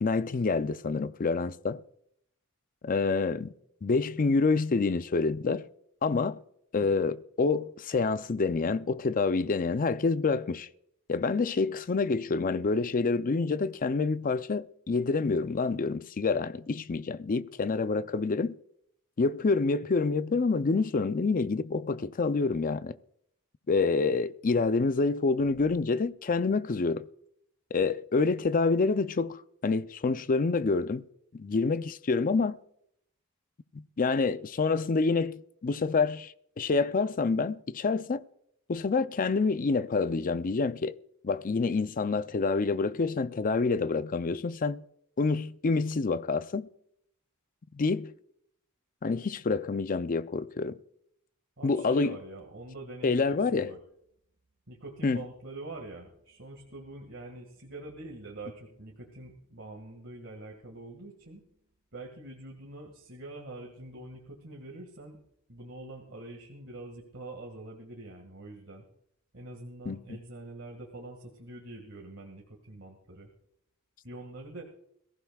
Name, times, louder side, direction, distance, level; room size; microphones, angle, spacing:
voice 1, 0.0-1.8 2.8-3.5 3.8-5.7 6.0-6.4 6.7-10.7 11.1-18.5 19.2-23.0 23.7-27.1 27.7-31.0 31.3-32.6 33.7-38.2 38.7-41.0 41.2-44.8 45.2-46.7 47.7-48.1 49.0-50.8 51.6-52.2 53.0-53.7 55.0-55.2 69.9-70.0, left 4 dB, 40° left, 0.5 m, -27 dB
voice 2, 51.6-53.8 54.7-61.5 61.9-65.2 65.5-68.9 69.3-73.3 74.0-74.6, right 2 dB, 60° right, 1.9 m, -45 dB
22.0 x 15.0 x 2.4 m
head